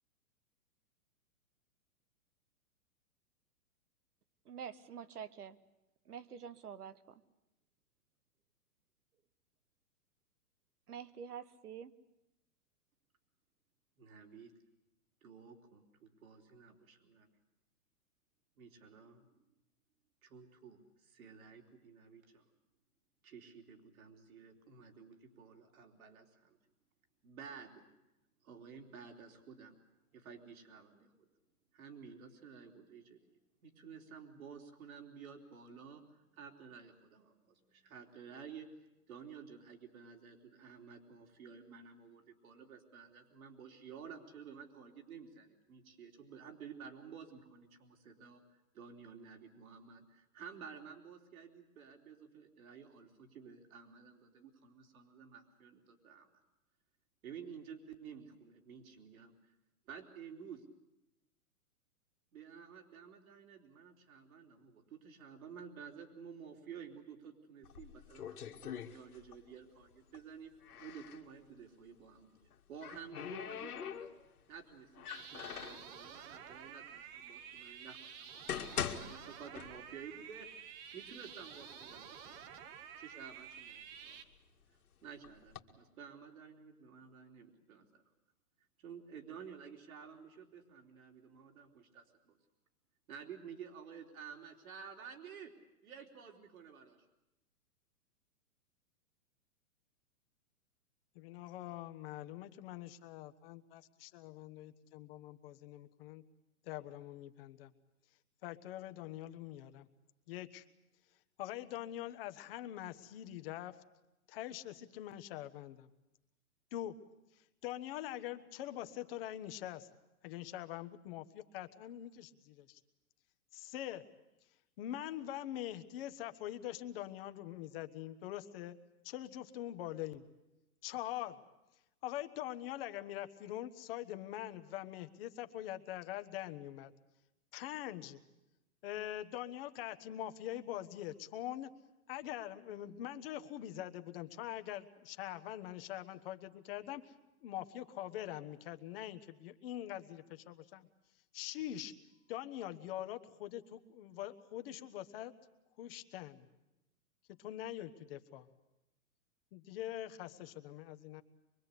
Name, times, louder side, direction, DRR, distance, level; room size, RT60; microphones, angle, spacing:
voice 1, 4.4-5.6 6.1-7.2 10.9-11.9, right 8 dB, 85° right, 13 dB, 1.4 m, -47 dB
voice 2, 14.0-14.5 15.2-17.3 18.6-19.4 20.2-22.5 23.2-26.6 27.2-27.8 28.4-29.7 30.1-31.3 31.7-33.2 33.6-38.7 39.1-56.3 57.2-59.3 59.9-60.6 62.3-70.5 70.8-74.1 74.5-80.5 80.9-82.4 83.0-84.3 85.0-88.0 88.8-92.4 93.1-95.5 95.8-97.1, right 7 dB, 70° right, 4 dB, 3.6 m, -52 dB
sound 1, 67.6-69.5 69.8-71.2 72.3-74.4 74.9-75.9 76.7-76.8 77.4-77.5 78.1-80.1 80.5-80.6 81.3-81.4 81.7-82.4 82.9-84.6 85.2-85.6, left 8 dB, 80° left, 2.1 m, -43 dB
sound 2, 75.1-84.2, right 7 dB, 25° right, 1.1 m, -51 dB
voice 3, 101.1-106.2 106.7-107.7 108.4-109.9 110.3-110.6 111.4-113.8 114.3-115.9 116.7-117.0 117.6-119.9 120.2-122.8 123.5-124.0 124.8-128.8 129.0-130.2 130.8-131.4 132.0-136.9 137.5-138.2 138.8-141.7 142.1-147.1 147.4-150.9 151.3-151.9 152.3-155.3 155.8-156.5 157.3-158.5 159.5-161.2, left 13 dB, 40° left, 10 dB, 1.3 m, -44 dB
23.5 x 23.5 x 8.4 m, 0.93 s
hypercardioid pair, 140°, 44 cm